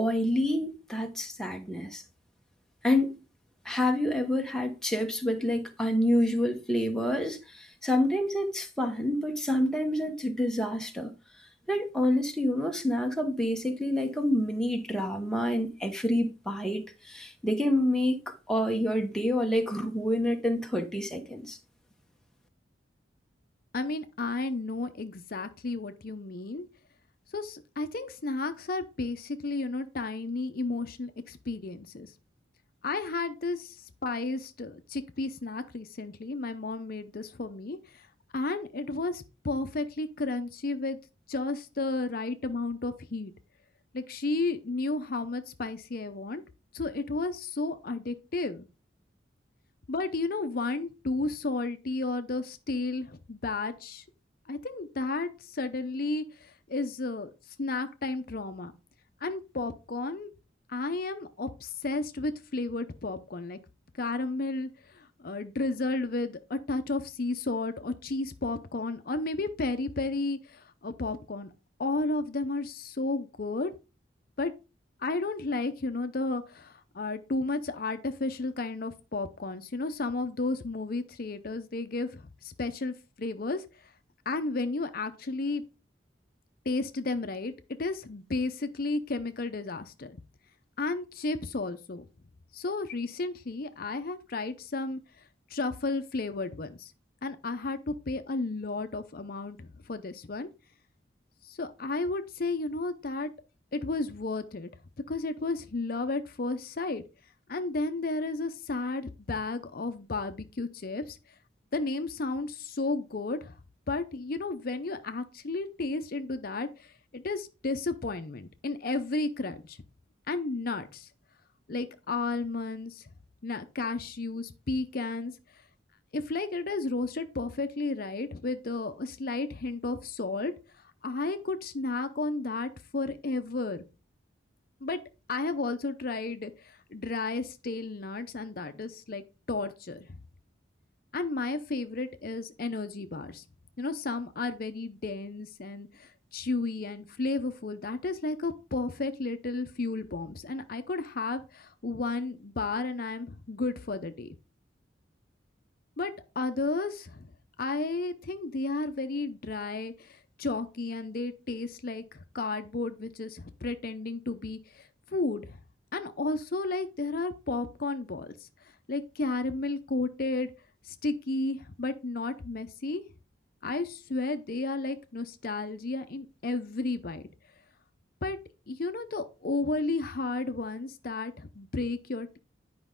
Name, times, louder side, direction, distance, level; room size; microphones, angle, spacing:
voice 1, 0.0-2.0 2.8-3.2 3.6-11.1 11.7-21.6, left 1 dB, 5° left, 1.0 m, -28 dB
voice 2, 23.7-26.7 27.3-32.1 32.8-38.1 38.3-41.0 41.3-43.3 43.9-46.4 46.7-48.7 49.9-54.0 54.5-58.7 59.2-60.3 60.7-63.6 64.0-71.5 71.8-73.7 74.4-74.5 75.0-83.9 84.3-85.6 86.7-87.5 87.8-90.2 90.8-92.1 92.5-95.0 95.5-96.9 97.2-100.5 101.4-103.3 103.7-104.7 105.1-107.0 107.5-111.2 111.7-113.6 113.9-119.8 120.3-121.1 121.7-123.0 123.4-125.3 126.1-130.5 131.0-133.8 134.8-135.0 135.3-139.2 139.5-140.2 141.1-143.4 143.8-154.3 156.0-157.3 157.6-165.6 165.9-168.5 168.9-170.5 170.9-173.0 173.6-177.3 178.2-178.4 178.7-182.4, left 3 dB, 50° left, 0.6 m, -33 dB
10.5 x 5.2 x 3.7 m
head